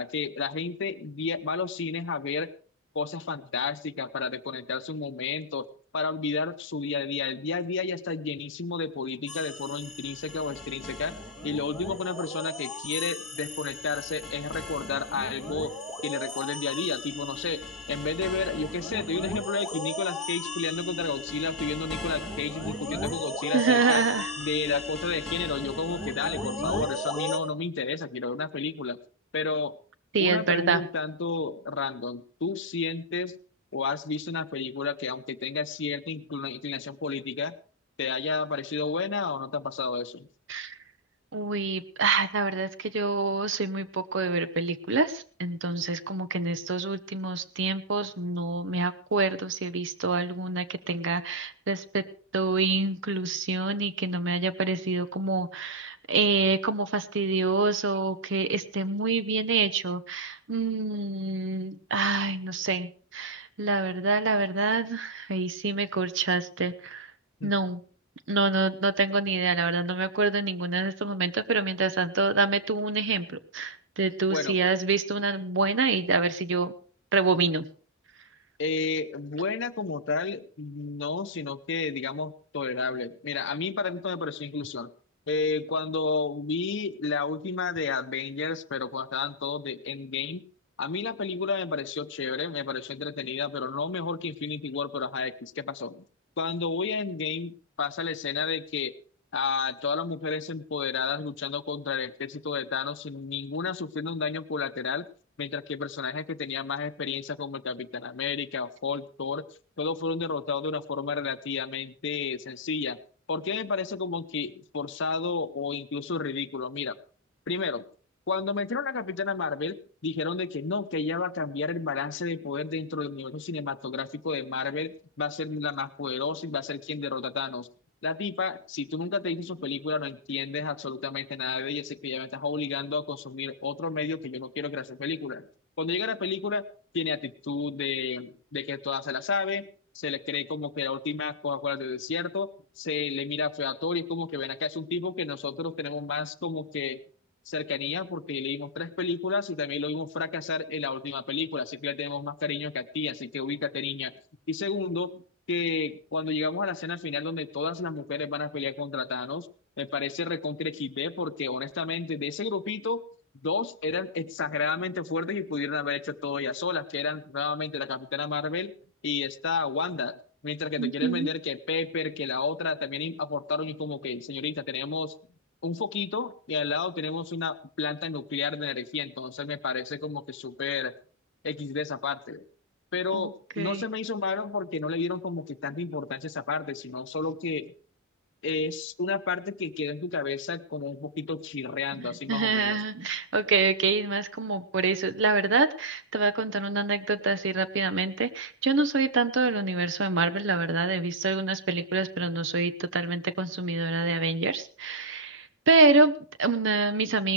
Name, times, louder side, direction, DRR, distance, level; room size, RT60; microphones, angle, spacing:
voice 1, 0.0-2.5 2.9-5.7 5.9-11.2 11.4-15.7 16.0-17.6 17.9-24.0 24.4-29.0 29.3-29.7 30.2-33.4 33.7-37.6 38.0-40.3 67.4-67.5 74.3-74.6 78.6-84.9 85.3-90.4 90.8-96.1 96.4-98.9 99.3-105.1 105.4-109.5 109.8-113.0 113.3-116.9 117.5-117.9 118.3-127.7 128.0-135.5 135.8-136.6 136.9-139.7 139.9-142.5 142.8-147.0 147.5-154.1 154.5-155.2 155.5-159.5 159.8-163.0 163.4-168.7 169.0-170.2 170.4-175.1 175.6-180.9 181.4-182.4 182.9-187.7 188.4-192.8, left 4 dB, 65° left, 13 dB, 0.8 m, -31 dB
sound 1, 9.3-27.4, left 1 dB, ahead, 2.6 m, -37 dB
voice 2, 23.5-24.3 30.1-30.8 40.5-40.7 41.3-52.0 52.3-67.1 67.4-67.8 68.3-76.7 77.1-77.7 170.8-171.3 183.1-183.3 183.6-183.8 192.0-207.3, right 3 dB, 65° right, 13 dB, 1.0 m, -26 dB
19.0 x 14.0 x 3.4 m, 0.42 s
head